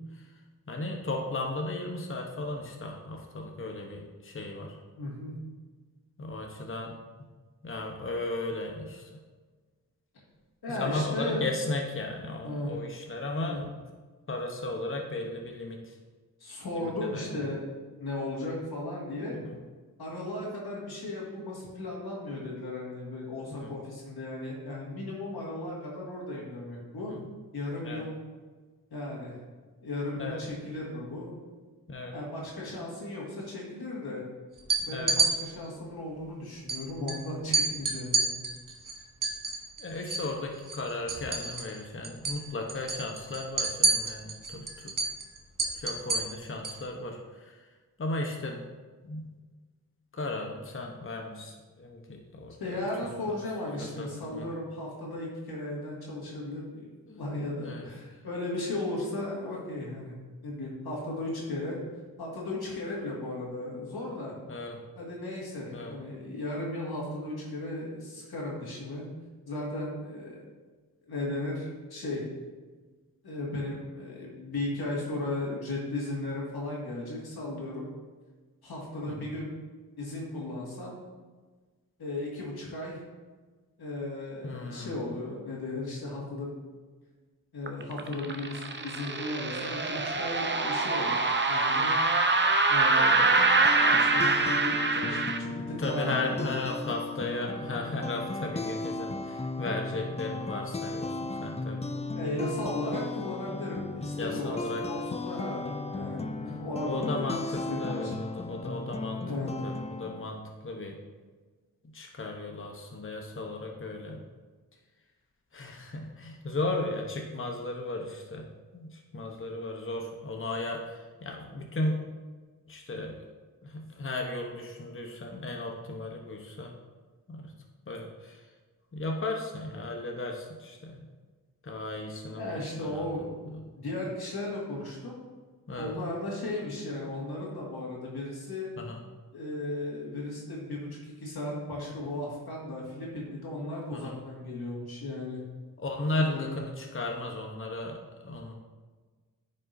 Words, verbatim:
Hani toplamda da yirmi saat falan işte haftalık öyle bir şey var. Hı hı. O açıdan yani öyle işte. Ya Zaman olarak işte esnek yani o, o e, işler ama e, parası olarak belli bir limit limite sordum dayanıyor. işte ne olacak falan Hı diye. hı, Aralığa kadar bir şey yapılması planlanmıyor dediler, hani bir hı Osaka hı, ofisinde yani, yani minimum aralığa kadar oradayım demek hı bu. hı. Yarım Evet, yıl yani, yarım yıl evet, çekilir mi bu? evet, Yani başka şansın yoksa çekilir de, benim evet. başka şansımın olduğunu düşünüyorum, ondan çekmeyeceğim yani. E işte oradaki kararı kendin vereceksin. Mutlaka şanslar var canım yani. Tu- tu- Japonya'da şanslar var. Ama işte kararını sen vermişsin. Şimdi İşte orada yarın oturumunu soracağım, hani işte kazandırmak. sallıyorum haftada iki kere evden çalışabilir miyim falan, ya da Evet. öyle bir şey olursa okey, hani ne bileyim, haftada üç kere, haftada üç kere bile bu arada zor da, Evet. hadi neyse, Evet. hani yarım yıl haftada üç kere sıkarım dişimi zaten. E, ne denir şey, e, benim e, bir iki ay sonra ücretli izinlerim falan gelecek, sallıyorum Hı haftada bir hı. gün izin kullansam e, iki buçuk ay e, şey Hmm. oluyor, ne denir işte, haftada e, haftada bir gün iz- izin kullanırsam iki buçuk ay e, şey oluyor, ne denir, e, işte çalıştığım için bir tık Tabii daha her, rahat her oluyor. haftaya her, her hafta bir gün izin vereceklerini varsayıyorsun sen tabii. E, yasal olarak kullanabilirim, istemiyor Yasal olarak. olsunlar abi, yani ona O da bakıyor mantıklı sistemi evet. O da, o da, o da mantıklı yani. tabii. O da mantıklı bir çıkar yolu aslında yasal olarak öyle. Zor ya çıkmazları var işte. Çıkmazları var zor. Onu aya ya bütün işte her yolu düşündüysen en optimali buysa artık böyle yaparsın ya halledersin işte. Daha iyisini Ya işte bulursun herhalde. o diğer kişilerle konuştum. Evet. Onlar da şeymiş yani, onların da bu arada birisi Aha. e, birisi de bir buçuk iki saat, başka bu Afgan da Filipinli de, onlar da Aha. uzaktan geliyormuş yani. Onlar E, gıkını çıkarmaz onlara.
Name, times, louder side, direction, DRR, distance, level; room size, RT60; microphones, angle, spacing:
voice 1, 0.7-4.8 6.2-7.0 7.6-9.1 10.7-13.6 14.3-16.0 16.8-17.3 19.4-19.6 23.5-23.7 27.1-27.3 27.8-28.1 30.2-30.4 31.9-32.1 34.9-35.2 39.8-44.9 45.7-47.6 48.0-48.7 49.0-49.3 50.1-52.8 53.3-53.4 53.8-54.5 57.1-57.2 57.6-57.9 64.5-64.8 65.7-65.9 79.1-79.3 84.4-84.9 95.8-101.9 104.2-104.8 105.9-106.1 106.8-109.2 109.6-111.0 111.8-114.2 115.5-118.5 118.7-122.0 122.7-123.1 123.6-126.7 127.3-127.5 127.9-128.4 128.9-131.1 131.6-133.2 133.5-133.6 135.7-135.9 138.8-139.0 143.9-144.2 145.8-148.5, left 2 dB, 35° left, 1 dB, 0.9 m, -35 dB
voice 2, 5.0-5.3 10.6-11.4 12.4-12.7 13.4-13.6 16.4-17.6 18.0-19.4 20.0-27.1 27.5-28.1 28.9-29.4 29.8-31.3 32.1-34.2 34.8-38.4 52.6-56.9 57.2-60.2 60.4-61.8 62.2-64.3 65.0-69.0 69.5-70.4 71.1-72.2 73.2-77.9 78.6-79.6 80.0-81.0 82.0-83.0 83.8-86.5 87.5-91.2 91.5-91.9 92.7-93.5 93.8-96.5 102.1-108.1 109.2-109.7 132.3-133.3 133.8-135.2 135.8-138.7 139.3-145.4 146.1-146.6, left 2 dB, 80° left, -3 dB, 2.0 m, -36 dB
sound 1, 34.6-35.3 36.7-36.8 37.1-37.2 37.5-40.3 40.6-41.8 42.0-42.4 42.7-46.8, right 3 dB, 55° right, 1.2 m, -28 dB
sound 2, 87.7-95.4, right 3 dB, 30° right, 0.7 m, -25 dB
sound 3, 93.4-110.3, left 3 dB, 15° left, 0.5 m, -36 dB
9.3 x 5.4 x 2.6 m, 1.4 s
cardioid pair, 40°, 37 cm